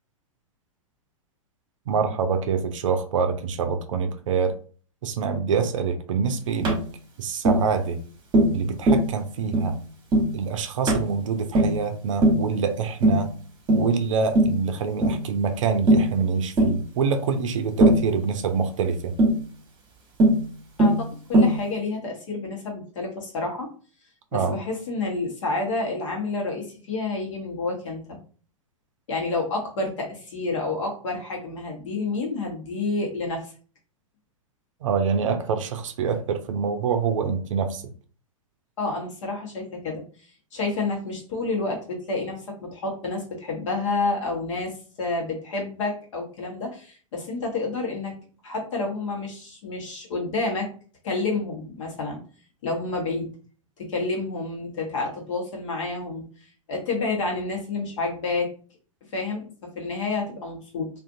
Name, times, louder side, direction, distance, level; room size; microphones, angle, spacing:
voice 1, 1.9-4.6 5.0-6.8 7.2-8.0 8.5-9.8 10.3-13.3 13.7-19.2 24.3-24.6 34.8-37.8, right 6 dB, 65° right, 0.5 m, -25 dB
Tap, 6.6-6.8 7.5-7.7 8.3-8.6 8.9-9.1 9.5-9.7 10.1-10.3 10.9-11.1 11.5-11.8 12.2-12.5 13.0-13.3 13.7-13.9 14.4-14.6 15.0-15.2 15.9-16.1 16.6-16.8 17.8-18.1 19.2-19.4 20.2-20.4 20.8-21.0 21.3-21.6, right 1 dB, 25° right, 1.0 m, -19 dB
voice 2, 20.8-23.7 24.3-28.2 29.1-33.5 38.8-40.0 40.5-48.2 48.4-50.7 51.0-52.2 52.6-53.3 53.8-56.2 56.7-58.5 59.1-60.9, left 3 dB, 60° left, 1.1 m, -29 dB
2.5 x 2.4 x 2.6 m
figure-of-eight pair, 100°, 17 cm